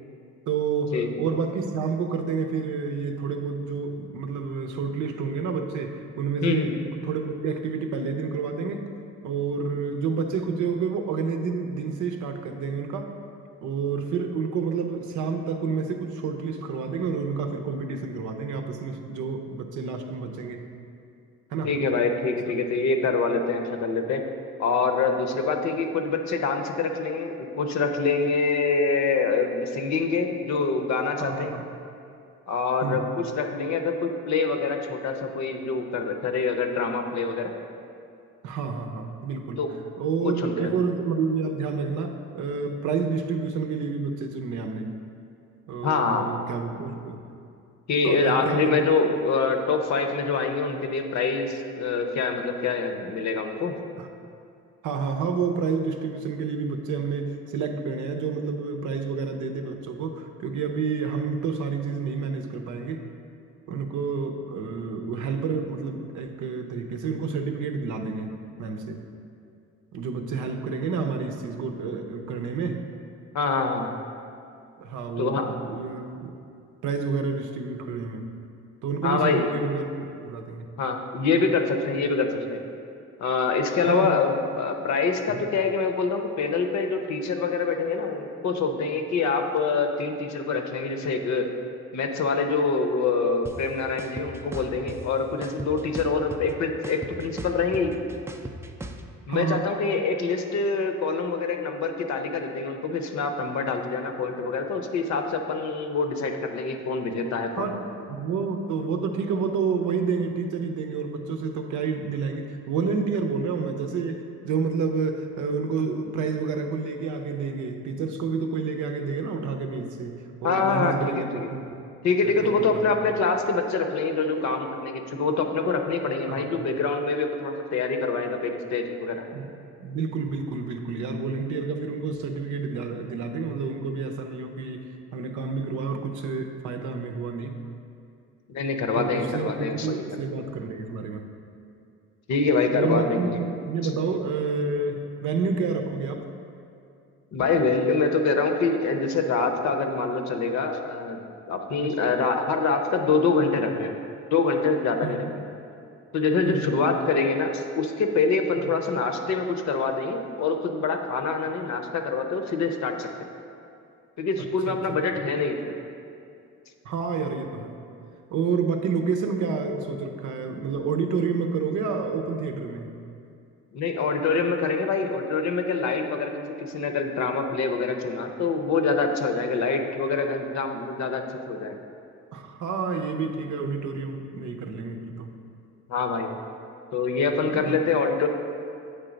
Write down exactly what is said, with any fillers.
तो ठीक है। और बाकी शाम को कर देंगे फिर ये थोड़े बहुत जो मतलब शॉर्ट लिस्ट होंगे ना बच्चे, उनमें से हम्म। थोड़े बहुत एक्टिविटी पहले दिन करवा देंगे। और जो बच्चे खुदे होंगे वो अगले दिन दिन से स्टार्ट कर देंगे उनका। और फिर उनको मतलब शाम तक उनमें से कुछ शॉर्ट लिस्ट करवा देंगे और उनका फिर कंपटीशन करवा देंगे आपस में, जो बच्चे लास्ट में बचेंगे, है ना। ठीक है भाई, ठीक है ठीक है, तो ये करवा लेते हैं, ऐसा कर लेते हैं। और दूसरी बात है कि कुछ बच्चे डांस के रख लेंगे, कुछ रख लेंगे सिंगिंग के, जो गाना हाँ चाहते हैं। हाँ। और हम्म। कुछ रख लेंगे अगर कोई प्ले वगैरह छोटा सा कोई जो कर करे, अगर ड्रामा प्ले वगैरह, हाँ हाँ हाँ बिल्कुल। तो कुछ और उनके एक रख और लेंगे। मतलब यार ध्यान रखना, प्राइज डिस्ट्रीब्यूशन के लिए भी बच्चे चुनने हमने, अ, मतलब हाँ, क्या बोलते हैं उसको, कि क- क्या आखिरी में जो मतलब, टॉप फाइव में जो आएंगे उनके लिए प्राइज क्या मतलब क्या मिलेगा उनको। हाँ हाँ हाँ, वो प्राइज डिस्ट्रीब्यूशन के लिए भी बच्चे हमने सिलेक्ट करने हैं जो मतलब प्राइज वगैरह दे दे बच्चों को, क्योंकि अभी हम तो सारी चीज़ नहीं मैनेज कर पाएंगे। उनको हेल्पर मतलब एक तरीके से उनको सर्टिफिकेट दिला देंगे मैम से, जो बच्चे हेल्प करेंगे ना हमारी इस चीज़ को अ, करने में। हाँ हाँ हाँ। हाँ वो तो हाँ। प्राइज वगैरह डिस्ट्रीब्यूट करने में, तो उनको हाँ भी भाई। सर्टिफिकेट वगैरह दिला देंगे। हाँ, ये भी कर सकते हैं, ये भी कर सकते हैं। अ, इसके हाँ अलावा प्राइस का तो क्या है कि मैं बोल रहा हूँ कि पैनल पे जो टीचर वगैरह बैठेंगे ना, उनको सौंप देंगे कि आप अ, तीन टीचर को रख लेंगे, जैसे एक मैथ्स वाले जो अ, प्रेम नारायण जी हैं, उनको बोल देंगे, और कुछ ऐसे दो टीचर और, एक प्रिंस- एक तो प्रिंसिपल रहेंगे ही। मैं हाँ हाँ चाहता हूँ कि एक लिस्ट, कॉलम वगैरह, एक नंबर की तालिका दे देंगे उनको कि इसमें आप नंबर डालते जाना पॉइंट वगैरह, तो उसके हिसाब से अपन वो डिसाइड कर लेंगे कि कौन विजेता है हाँ। कौन नहीं। वो तो वो तो ठीक है, वो तो वही देंगे, टीचर ही देंगे, और बच्चों से तो क्या ही दिलाएंगे। वॉलेंटियर बोल रहा हूँ मैं, जैसे जो मतलब अ, उनको प्राइज वगैरह को लेके आगे देंगे, टीचर्स को भी तो कोई लेके आगे देंगे ना, उठा के बीच से हाँ और हाँ मैनेज हाँ, ठीक है करेंगे ठीक है। बच्चों को। ठीक है ठीक है, तो वो तो अपने अपने क्लास के बच्चे रख लेंगे जो जो काम करने के इच्छुक है, वो तो अपने को रखने ही पड़ेंगे भाई, जो हाँ बैकग्राउंड में भी थोड़ा सा तैयारी करवाएगा बैक स्टेज वगैरह। बिल्कुल बिल्कुल बिल्कुल यार, वॉलेंटियर का फिर उनको सर्टिफिकेट दिला दिला देंगे, मतलब उनको भी ऐसा नहीं हो कि हमने काम भी करवाया और कुछ फायदा हमें हुआ नहीं। नहीं नहीं, करवा तो देंगे उससे करवा देंगे, कोई दिक्कत से नहीं। बात कर लेंगे इस बारे में। ठीक है भाई, और करवा बाकी देंगे। ये बताओ, वेन्यू क्या रखोगे आप। भाई वेन्यू मैं तो कह रहा हूँ कि जैसे रात का अगर मान लो चलेगा, अ, अपनी अ, रा, हर रात का दो दो घंटे रख लें, दो घंटे से ज्यादा नहीं रखेंगे। तो जैसे जब ठीक है। शुरुआत करेंगे ना, उसके पहले अपन थोड़ा सा नाश्ते में कुछ करवा देंगे, और कुछ बड़ा खाना आना नहीं, नाश्ता करवाते हैं और सीधे स्टार्ट करते हैं, क्योंकि स्कूल में अच्छा अपना अच्छा बजट है नहीं इतना। हाँ यार ये तो है। और बाकी लोकेशन क्या सोच रखा है, मतलब ऑडिटोरियम में करोगे या ओपन थिएटर में। नहीं, ऑडिटोरियम में करेंगे भाई, ऑडिटोरियम में क्या लाइट वगैरह, जैसे किसी ने अगर ड्रामा प्ले वगैरह चुना तो वो ज्यादा अच्छा हो जाएगा, लाइट वगैरह का इंतजाम ज्यादा अच्छे से हो जाएगा। हाँ ये भी ठीक है, ऑडिटोरियम में ही कर लेंगे फिर तो। हाँ भाई, तो ये अपन कर लेते हैं ऑडिटोरियम।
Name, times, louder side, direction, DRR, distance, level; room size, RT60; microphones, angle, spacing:
voice 1, 0.5-8.9 9.2-13.1 13.6-20.6 21.5-21.7 22.5-22.6 31.2-31.6 32.8-33.0 38.4-39.6 40.0-45.0 45.7-47.2 48.0-48.8 54.0-54.1 54.8-63.0 63.7-68.3 68.6-69.0 69.9-72.8 74.8-76.3 76.8-78.3 78.8-80.6 83.9-84.2 85.3-85.4 99.3-99.6 107.5-121.8 122.2-122.9 126.3-126.5 129.3-129.5 129.8-137.6 139.0-141.3 142.7-146.2 151.8-151.9 155.0-155.3 156.5-156.7 158.6-158.7 164.7-164.8 166.8-167.8 168.3-172.9 182.3-185.3 187.5-188.0, right 5 dB, 80° right, 4 dB, 0.7 m, -29 dB
voice 2, 6.4-6.7 21.6-24.2 24.6-31.5 32.5-37.5 39.6-39.7 40.2-40.7 45.8-46.3 47.9-53.7 73.3-74.0 75.2-75.4 79.0-79.5 80.8-82.6 83.2-91.5 91.9-97.9 99.3-107.8 120.4-121.5 122.0-129.2 138.5-139.9 142.3-143.4 147.3-151.2 151.5-153.9 154.3-155.5 156.1-163.1 164.2-165.7 173.7-181.8 185.9-186.3 186.9-188.3, left 4 dB, 65° left, 5 dB, 0.7 m, -25 dB
sound 1, 93.4-93.5 94.0-95.0 95.4-96.5 96.8-99.0, right 2 dB, 10° right, 0.4 m, -37 dB
8.1 x 3.3 x 5.0 m, 2.4 s
cardioid pair, 90°, 30 cm